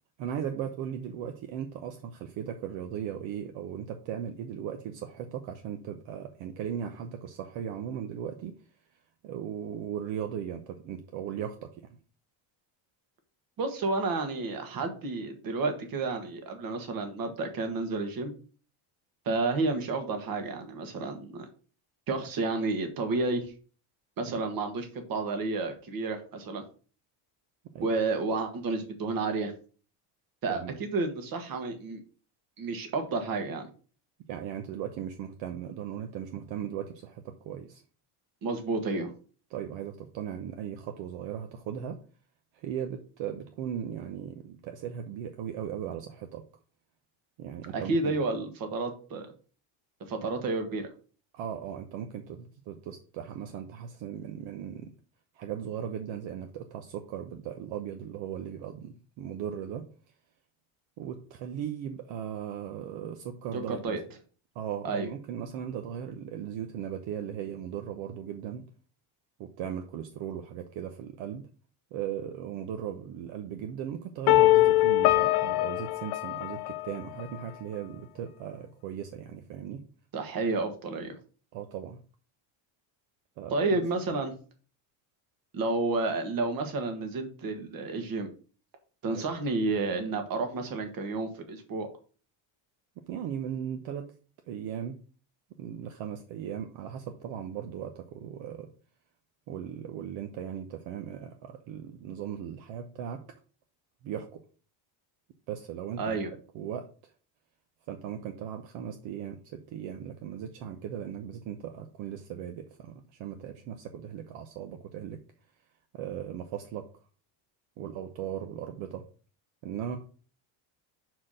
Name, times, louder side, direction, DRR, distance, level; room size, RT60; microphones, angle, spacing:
voice 1, 0.2-8.5 9.2-11.9 27.7-27.9 30.5-30.8 34.3-37.8 39.5-42.0 42.5-46.4 47.4-48.2 50.2-50.3 51.3-54.9 55.3-59.8 61.0-64.0 64.5-68.7 69.4-71.5 71.9-79.8 81.5-82.0 83.4-83.8 84.1-84.2 89.1-89.3 93.0-94.1 94.5-95.0 95.6-98.7 99.5-103.2 104.0-104.4 105.5-106.2 106.5-106.9 107.9-115.2 115.9-116.9 117.8-119.1 119.6-120.0, right 9 dB, 65° right, 5 dB, 1.0 m, -37 dB
voice 2, 13.6-18.3 19.2-21.5 22.1-23.5 24.2-26.6 27.8-29.5 30.4-32.0 32.6-33.6 38.4-39.1 47.7-49.3 50.1-50.9 63.5-64.0 64.8-65.1 80.1-81.2 83.5-84.3 85.5-88.3 89.0-91.9 106.0-106.3, right 3 dB, 45° right, 6 dB, 1.7 m, -31 dB
sound 1, 74.3-77.2, left 16 dB, 50° left, 0.6 m, -23 dB
5.9 x 4.7 x 6.4 m, 0.39 s
cardioid pair, 170°, 49 cm